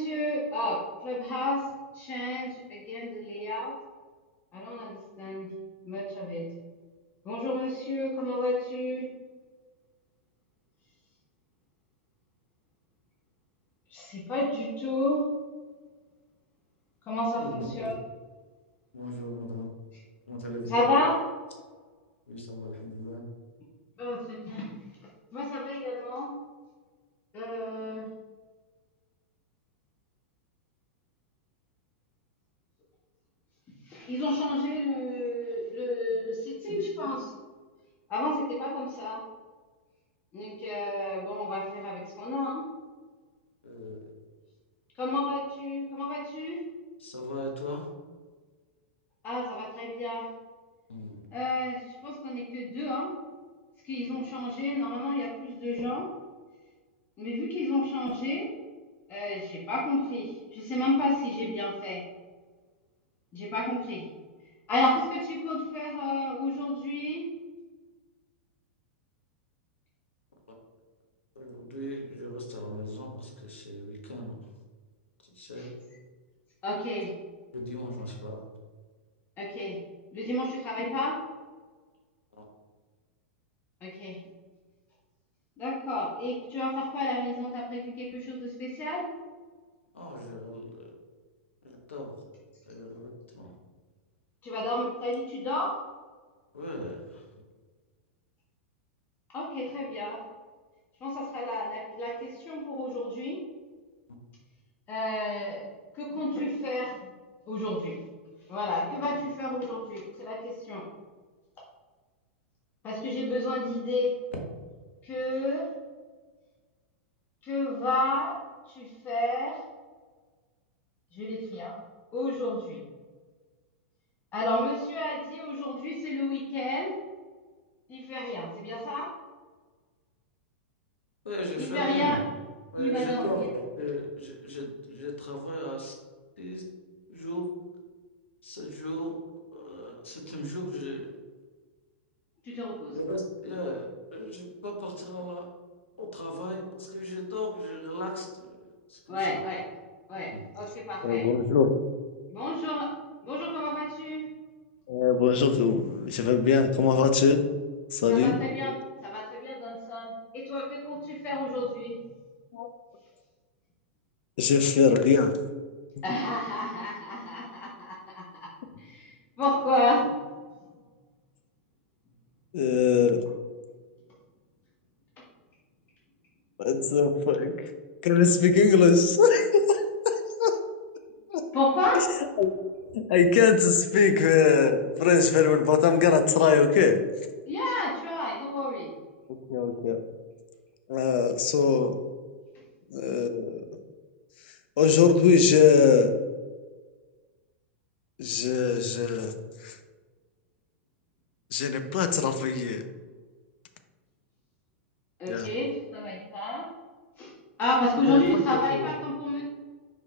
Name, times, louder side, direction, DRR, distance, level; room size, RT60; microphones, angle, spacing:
voice 1, 0.0-1.6 1.9-3.7 4.5-5.5 5.8-6.4 7.2-9.0 13.9-15.2 17.1-17.9 20.7-21.2 24.0-24.7 25.3-26.3 27.3-28.1 33.9-37.2 38.1-39.2 40.3-42.6 45.0-46.6 49.2-50.2 51.3-51.8 52.0-53.1 53.9-56.0 57.2-58.5 59.1-60.3 60.5-62.0 63.3-64.1 64.7-67.2 76.6-77.1 79.4-79.8 80.1-81.1 83.8-84.2 85.6-89.0 94.4-95.7 99.3-100.2 101.0-103.4 104.9-105.6 106.0-106.9 107.5-107.9 108.5-110.8 112.8-114.1 115.0-115.6 117.5-118.3 118.8-119.5 121.1-121.7 122.1-122.8 124.3-126.9 127.9-129.1 131.6-132.2 132.8-133.2 142.5-142.9 149.1-149.6 150.1-150.3 150.5-151.2 152.3-152.9 153.2-154.2 158.1-158.7 159.0-160.1 160.5-162.0 166.0-167.9 168.8-169.1 169.4-170.0 181.5-182.0 187.5-188.9 205.2-206.6 207.2-207.3 207.6-209.4, left 1 dB, 30° left, -4 dB, 1.3 m, -30 dB
voice 2, 17.3-17.9 18.9-19.7 20.3-20.9 22.3-23.2 43.6-44.0 47.0-47.9 50.9-51.2 71.3-74.4 75.2-75.7 77.5-78.4 82.3-82.4 89.9-90.9 91.6-92.2 92.7-93.5 96.5-97.2 131.2-132.2 132.7-135.9 136.4-136.7 137.1-137.5 138.4-139.2 139.5-141.1 142.9-145.5 146.0-149.4 150.3-150.5, equal, 75° left, 2 dB, 1.3 m, -36 dB
voice 3, 151.0-151.7 154.9-157.4 157.9-158.4 162.5-162.7 164.4-165.3 172.5-173.2 176.6-177.5 178.0-180.6 181.3-181.4 181.9-182.1 182.4-182.5 182.9-187.0 189.5-190.0 190.9-192.0 192.9-193.6 194.8-196.1 198.2-199.3 199.6-199.7 201.5-202.8 205.3-205.5 208.1-208.9, left 6 dB, 55° left, 8 dB, 0.6 m, -22 dB
5.7 x 4.9 x 3.3 m, 1.4 s
figure-of-eight pair, 95°, 7 cm